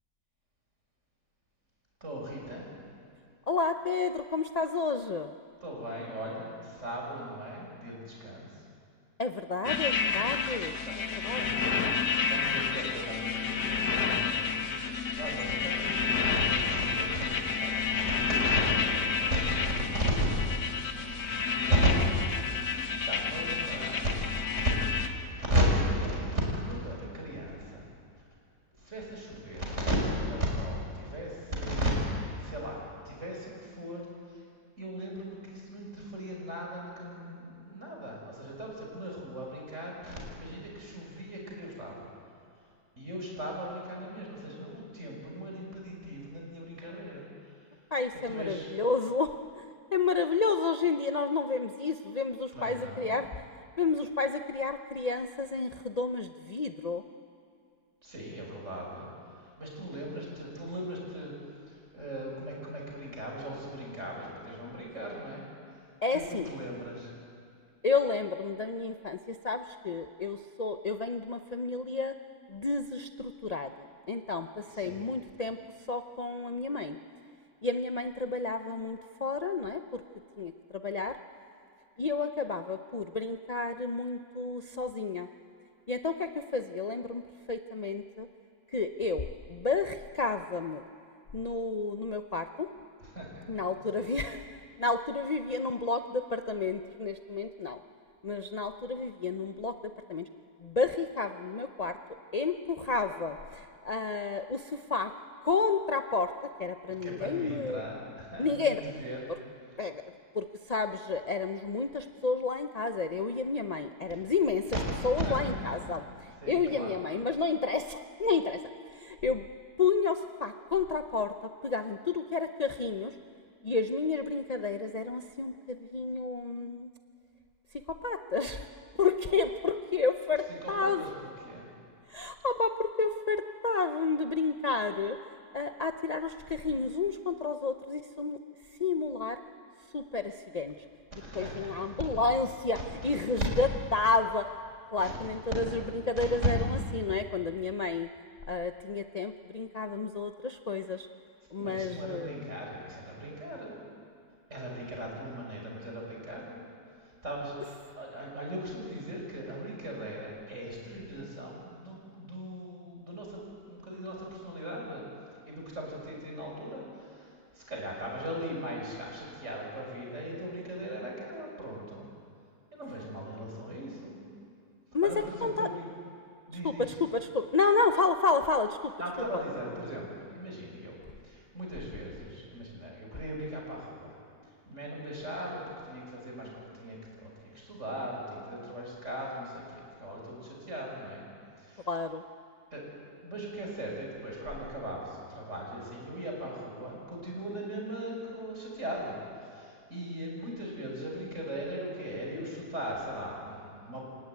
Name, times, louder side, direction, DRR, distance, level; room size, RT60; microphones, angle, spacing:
voice 1, 2.0-2.6 5.6-8.6 10.8-10.9 11.4-24.2 24.8-27.9 28.8-34.4 34.8-42.1 43.0-47.2 48.3-48.7 52.5-53.2 58.0-59.1 59.6-61.3 61.7-65.4 65.7-65.8 66.1-67.1 74.7-75.0 93.0-94.1 106.9-109.2 115.1-115.7 116.4-116.9 130.6-131.7 141.1-142.0 143.0-143.4 145.0-145.1 146.2-146.3 151.5-153.7 154.5-156.6 157.2-165.0 165.4-172.0 172.7-174.1 175.0-175.9 176.5-176.9 179.0-181.0 181.2-184.2 184.7-191.2 191.6-191.9 192.7-192.9 193.1-204.0, equal, 45° right, -2 dB, 6.8 m, -36 dB
voice 2, 3.5-5.3 9.2-11.4 47.9-49.6 49.9-53.4 53.8-57.0 66.0-66.5 67.8-72.1 72.5-75.6 75.9-77.0 77.6-80.0 80.4-80.5 80.8-81.2 82.0-85.3 85.9-87.2 87.5-88.3 88.7-90.8 91.3-92.7 93.5-97.8 98.2-100.3 100.6-102.0 102.3-105.1 105.4-106.3 106.6-107.8 108.4-108.8 109.8-110.0 110.3-114.8 115.0-118.6 118.9-119.5 119.8-121.3 121.6-123.1 123.6-126.9 127.9-128.7 129.0-131.0 132.1-135.2 135.5-138.4 138.8-139.4 139.9-140.7 141.3-144.5 144.9-148.1 148.5-151.1 151.5-152.3 174.9-175.7 176.6-178.9 191.9-192.2, left 4 dB, 50° left, 8 dB, 0.4 m, -31 dB
sound 1, 9.6-25.1, left 6 dB, 90° left, 2.1 m, -30 dB
29.0 x 17.0 x 9.6 m, 2.4 s
omnidirectional pair, 1.7 m